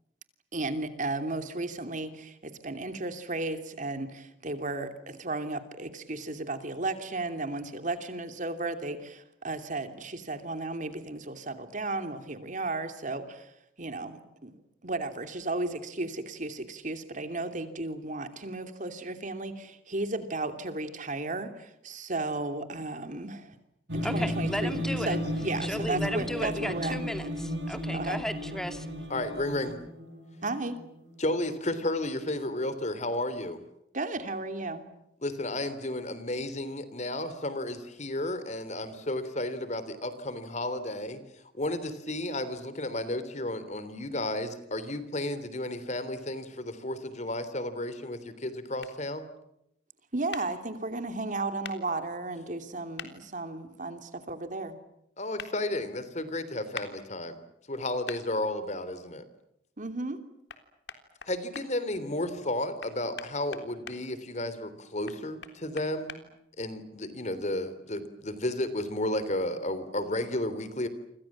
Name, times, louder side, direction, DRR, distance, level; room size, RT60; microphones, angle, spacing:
voice 1, 0.5-13.5 13.8-23.6 23.9-24.7 25.0-27.0 27.9-28.2 30.4-30.8 33.9-34.8 50.1-54.8 59.8-60.2, right 2 dB, 45° right, 8 dB, 2.9 m, -34 dB
sound 1, 23.9-31.6, left 1 dB, 85° right, 7.1 m, -34 dB
voice 2, 24.0-25.2 25.6-28.9, equal, 5° left, 8 dB, 2.5 m, -35 dB
voice 3, 29.1-29.8 31.2-33.6 35.2-41.2 41.5-49.3 55.2-57.4 57.7-59.2 61.2-66.2 66.6-70.9, left 1 dB, 40° left, 13 dB, 3.3 m, -33 dB
sound 2, 48.8-48.9 50.3-50.5 51.6-51.8 53.0-53.1 55.4-55.5 56.7-56.9 58.1-58.2 60.5-60.6 60.9-61.7 62.8-64.0 65.1-66.2, left 6 dB, 80° left, 3.6 m, -41 dB
29.5 x 26.0 x 7.4 m, 0.81 s
head